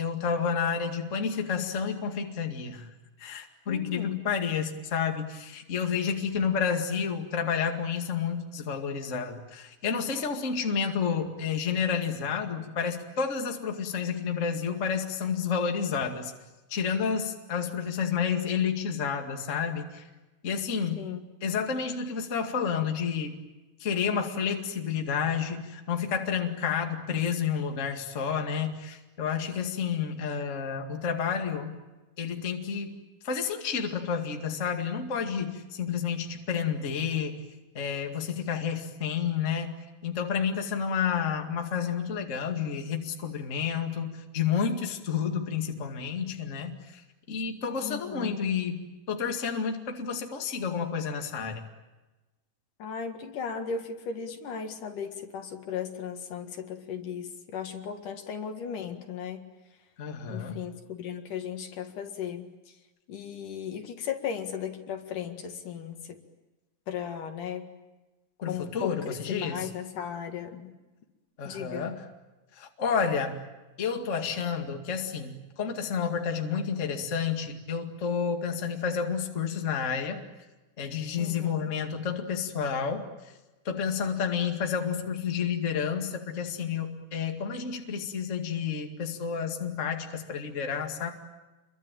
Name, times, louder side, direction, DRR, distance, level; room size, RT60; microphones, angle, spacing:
voice 1, 0.0-2.9 3.2-16.3 16.7-20.0 20.4-21.0 21.4-23.4 23.8-31.8 32.2-33.0 33.2-37.5 37.7-39.7 40.0-47.0 47.3-51.6 60.0-60.6 68.4-69.7 71.4-72.0 72.5-73.4 73.8-80.2 80.8-83.1 83.7-91.1, left 6 dB, 25° left, 4 dB, 1.9 m, -30 dB
voice 2, 3.7-4.2 21.0-21.2 47.8-48.4 52.8-59.4 60.3-62.8 63.1-66.2 66.9-67.7 68.5-70.8 71.4-71.9 81.2-81.7, left 7 dB, 65° left, 5 dB, 3.4 m, -36 dB
29.0 x 23.0 x 9.0 m, 1.1 s
omnidirectional pair, 4.1 m